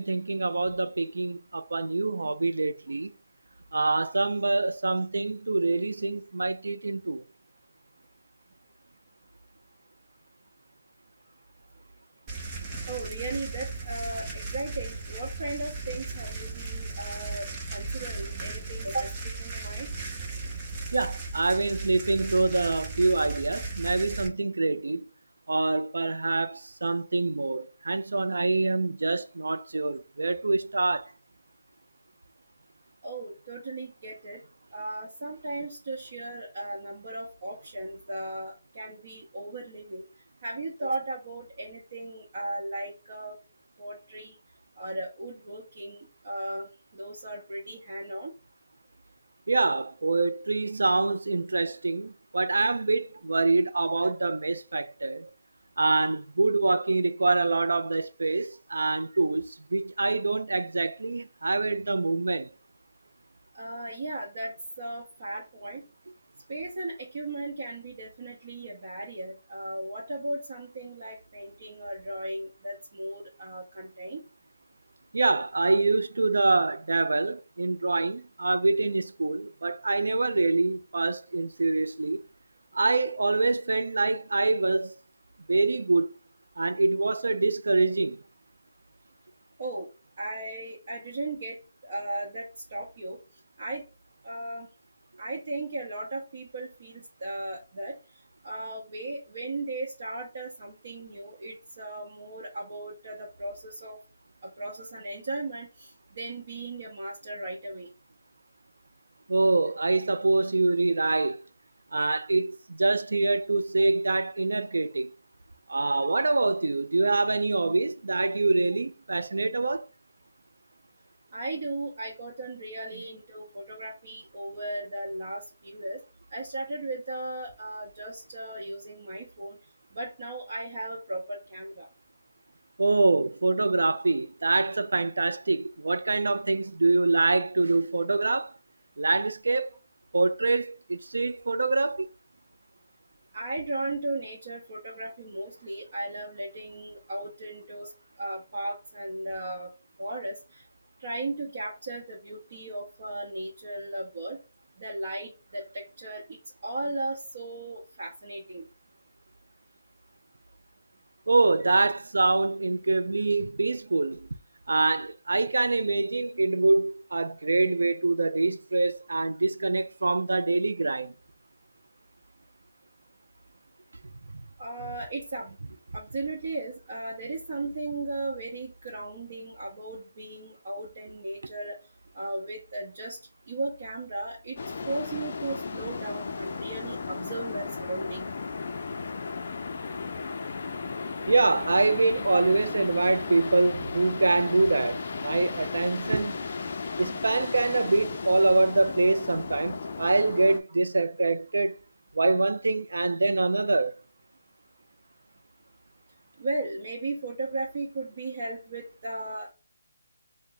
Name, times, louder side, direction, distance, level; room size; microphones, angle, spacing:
voice 1, 0.0-3.1 3.7-7.2 20.9-25.0 25.5-31.1 49.5-55.3 55.8-62.5 75.1-82.2 82.7-84.9 85.5-86.1 86.6-88.2 109.3-111.4 111.9-115.1 115.7-119.8 132.8-138.5 139.0-139.7 140.1-142.1 161.3-164.3 164.7-171.1 191.3-196.4 197.0-201.8 202.1-203.9, right 3 dB, 90° right, 0.3 m, -25 dB
sound 1, 12.3-24.3, right 3 dB, 15° right, 0.5 m, -36 dB
voice 2, 12.9-19.9 33.0-34.4 34.7-40.0 40.4-43.4 43.8-44.3 44.8-48.3 63.5-65.8 66.5-74.2 89.6-89.9 90.2-91.6 91.8-93.2 93.6-93.8 94.2-94.7 95.2-98.0 98.4-104.0 104.4-107.9 121.3-126.0 126.3-129.6 129.9-131.9 143.3-147.9 148.2-149.7 150.0-150.6 151.0-154.4 154.8-156.2 156.6-158.7 174.6-175.6 175.9-181.8 182.1-183.2 183.5-184.6 184.9-188.3 206.4-209.5, right 2 dB, 45° right, 0.7 m, -36 dB
sound 2, 184.6-200.6, left 4 dB, 45° left, 0.4 m, -35 dB
3.1 x 2.0 x 3.7 m
hypercardioid pair, 170°, 0 cm